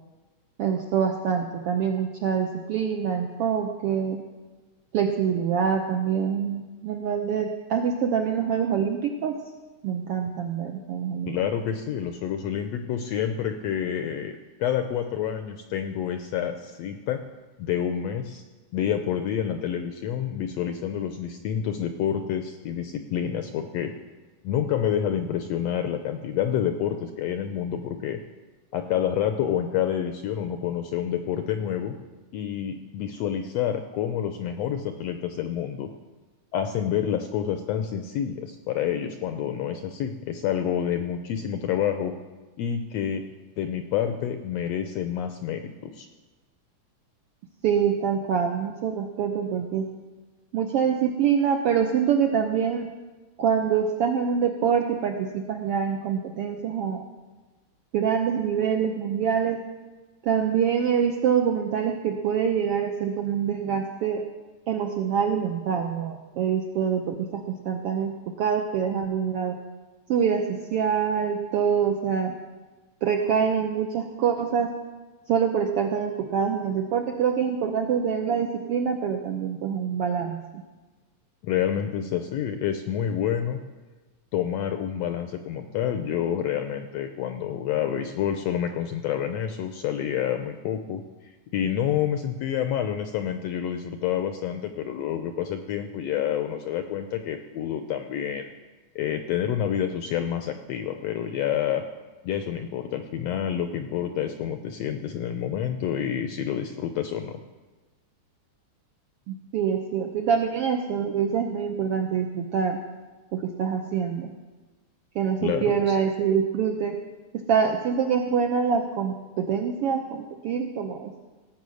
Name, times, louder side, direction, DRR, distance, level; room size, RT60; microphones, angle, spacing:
voice 1, 0.6-4.2 4.9-9.4 9.8-11.4 47.6-49.9 50.5-52.9 53.4-57.0 57.9-59.6 60.2-64.2 64.7-69.6 70.1-72.3 73.0-74.7 75.3-80.6 109.3-112.8 113.3-114.3 115.1-117.0 117.3-121.2, right 7 dB, 75° right, 3 dB, 1.3 m, -25 dB
voice 2, 11.3-17.2 17.6-18.4 18.7-23.9 24.4-28.2 28.7-31.9 32.3-35.9 36.5-42.1 42.6-43.2 43.6-46.1 81.4-83.6 84.3-91.0 91.5-98.5 98.9-101.8 102.2-107.4 115.4-116.0, left 9 dB, 75° left, 7 dB, 1.5 m, -28 dB
17.5 x 7.5 x 6.3 m, 1.2 s
omnidirectional pair, 3.6 m